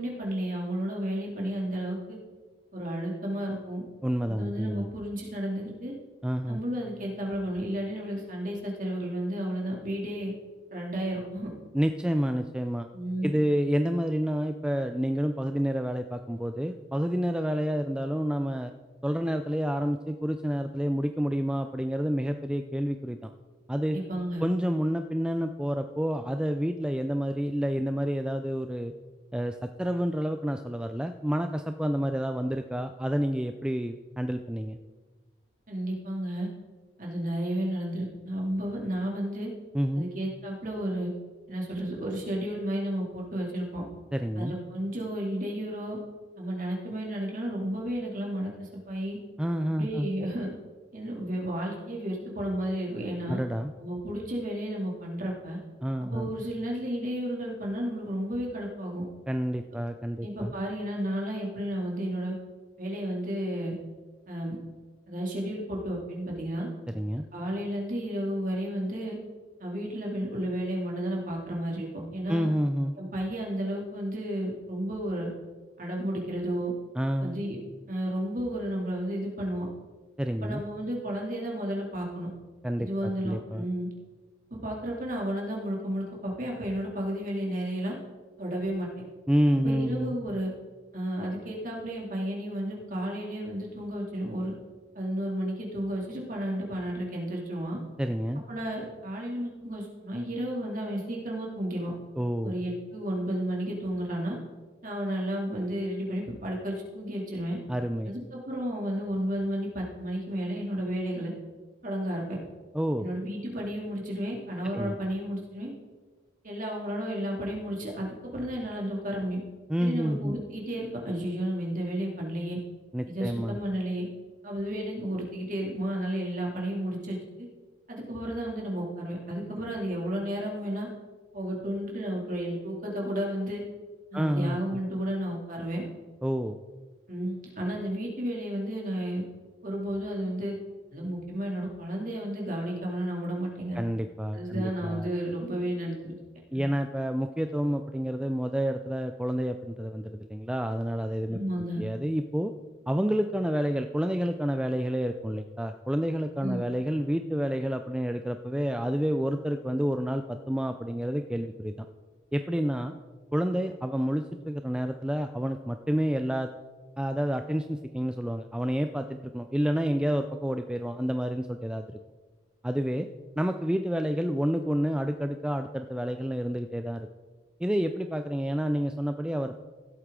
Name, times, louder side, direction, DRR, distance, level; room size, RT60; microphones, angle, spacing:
voice 1, 0.0-2.2 2.7-3.8 4.4-5.9 6.5-10.3 10.7-11.5 12.9-13.3 23.9-24.4 35.7-36.5 37.0-39.5 39.9-41.1 41.5-43.8 44.4-46.0 46.4-49.2 49.7-50.5 50.9-53.4 53.8-55.6 56.1-59.0 60.2-62.3 62.8-63.7 64.3-64.6 65.1-66.7 67.3-69.2 69.6-72.5 73.0-75.3 75.8-76.7 77.2-77.6 77.9-79.7 80.4-82.3 82.8-83.9 84.6-88.0 88.4-88.9 89.6-90.5 90.9-94.5 94.9-97.8 98.5-101.9 102.4-104.4 104.8-107.6 108.1-111.3 111.8-112.4 113.0-115.7 116.4-119.4 119.8-122.6 123.1-124.1 124.4-127.2 127.9-130.9 131.3-133.6 134.1-135.8 137.1-139.2 139.6-140.5 140.9-143.8 144.3-146.1 146.5-146.7 151.3-151.8 156.4-156.6, equal, 45° right, -2 dB, 2.5 m, -32 dB
voice 2, 4.0-4.9 6.2-6.6 11.7-12.9 13.2-18.7 19.0-23.3 23.7-24.0 24.4-28.9 29.3-34.8 39.7-40.1 44.1-44.5 49.4-50.1 53.3-53.7 55.8-56.3 59.3-60.5 66.9-67.3 72.3-72.9 77.0-77.4 80.2-80.6 82.6-83.7 89.3-90.1 98.0-98.4 102.2-102.5 107.7-108.1 112.7-113.1 114.7-115.0 119.7-120.4 122.9-123.6 134.1-134.8 136.2-136.6 143.7-145.1 146.5-152.5 152.9-161.9 162.3-162.9 163.3-166.5 167.0-172.0 172.6-173.1 173.4-177.1 177.6-179.6, equal, 5° right, 6 dB, 0.3 m, -29 dB
16.0 x 8.2 x 3.7 m, 1.3 s
head